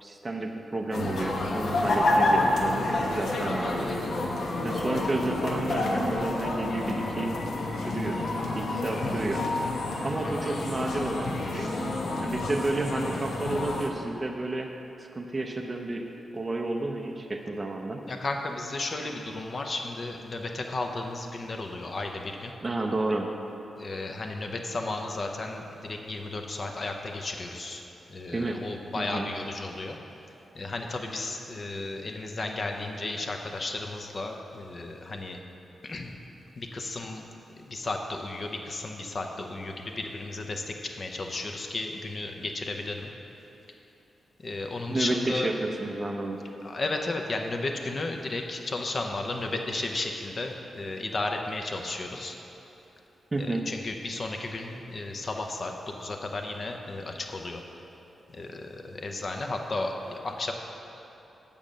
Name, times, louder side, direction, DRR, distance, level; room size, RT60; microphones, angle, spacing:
voice 1, 0.0-3.9 4.6-7.4 7.8-8.2 8.5-9.5 10.0-11.7 12.2-14.7 15.0-16.0 16.3-18.0 22.6-23.3 28.3-28.6 29.0-29.3 44.9-46.4 53.3-53.6, right 2 dB, 20° right, 2 dB, 0.5 m, -31 dB
sound 1, 0.9-13.9, left 2 dB, 65° left, 1.1 m, -29 dB
voice 2, 10.2-10.7 18.1-22.5 23.8-27.8 28.1-30.0 30.5-35.4 35.8-36.1 36.6-37.2 37.6-43.1 44.4-45.6 46.6-52.4 53.4-57.6 58.3-60.5, left 2 dB, 35° left, 3 dB, 0.7 m, -34 dB
8.6 x 5.3 x 7.4 m, 3.0 s
wide cardioid pair, 165°, 0 cm